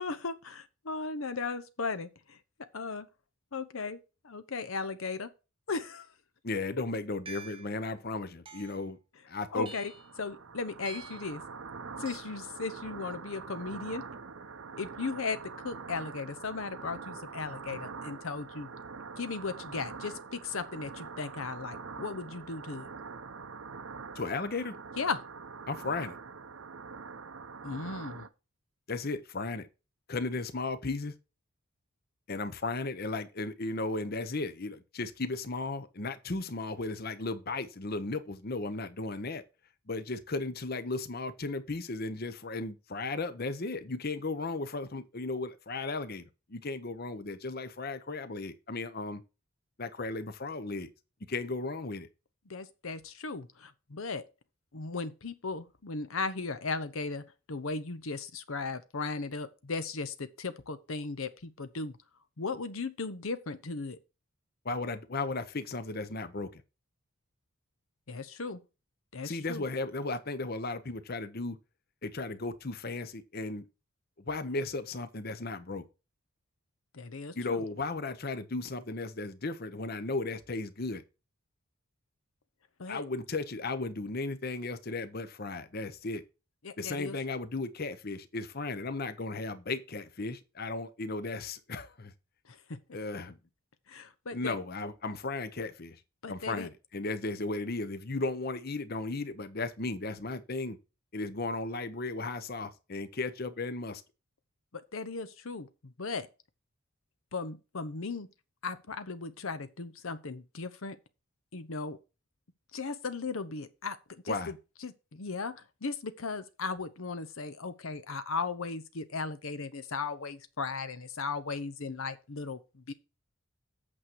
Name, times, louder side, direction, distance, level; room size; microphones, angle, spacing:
voice 1, 0.0-2.4 2.7-3.1 3.5-5.3 5.7-6.1 9.5-9.9 10.2-11.4 12.0-14.0 14.8-18.7 19.2-22.9 25.0-25.2 27.6-28.3 52.5-54.2 54.7-61.9 62.4-64.0 68.1-68.6 69.1-69.6 76.9-77.6 82.8-83.0 86.6-87.2 92.5-92.8 93.9-94.6 96.2-96.7 104.7-106.3 107.3-108.3 108.6-111.0 111.5-112.0 112.7-122.9, left 4 dB, 70° left, 0.8 m, -37 dB
voice 2, 6.4-9.0 9.3-9.7 24.1-24.8 25.7-26.2 28.9-29.7 30.1-31.1 32.3-39.4 39.9-49.2 49.8-50.9 51.3-52.1 64.6-66.6 69.2-71.6 72.0-73.6 74.3-75.8 77.3-81.0 82.9-86.2 86.8-92.1 92.9-93.4 94.3-96.0 96.3-100.8 101.1-104.0 114.3-114.5, left 3 dB, 45° left, 0.8 m, -35 dB
sound 1, 7.3-7.8 8.5-8.9 9.7-10.1 10.9-11.3 12.1-12.2, right 5 dB, 25° right, 0.7 m, -47 dB
sound 2, 9.7-28.3, right 5 dB, 70° right, 0.8 m, -44 dB
8.6 x 6.4 x 4.5 m
head